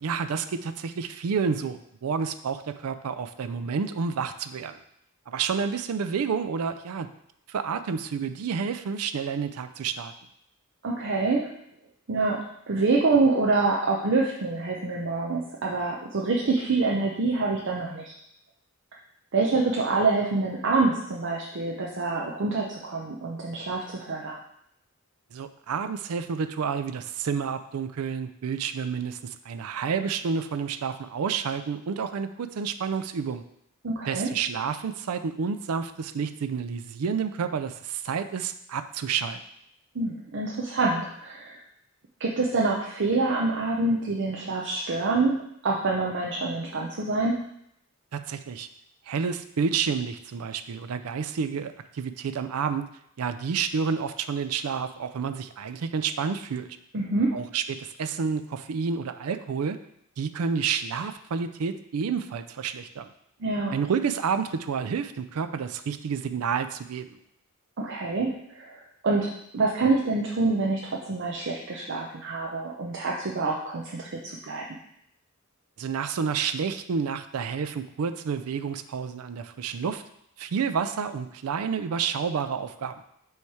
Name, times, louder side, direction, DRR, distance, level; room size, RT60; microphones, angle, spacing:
voice 1, 0.0-4.8 5.3-7.1 7.5-10.1 25.3-33.4 34.1-39.4 48.1-48.7 49.1-52.9 53.2-56.8 57.3-59.8 60.2-63.1 63.7-67.2 75.8-80.0 80.4-83.0, right 6 dB, 90° right, 10 dB, 0.4 m, -29 dB
voice 2, 10.8-11.5 12.1-12.4 12.7-18.1 19.3-24.4 33.8-34.3 39.9-41.6 42.2-47.4 56.9-57.4 63.4-63.8 67.8-74.6, right 3 dB, 55° right, -3 dB, 0.7 m, -26 dB
7.0 x 3.2 x 4.7 m, 0.75 s
head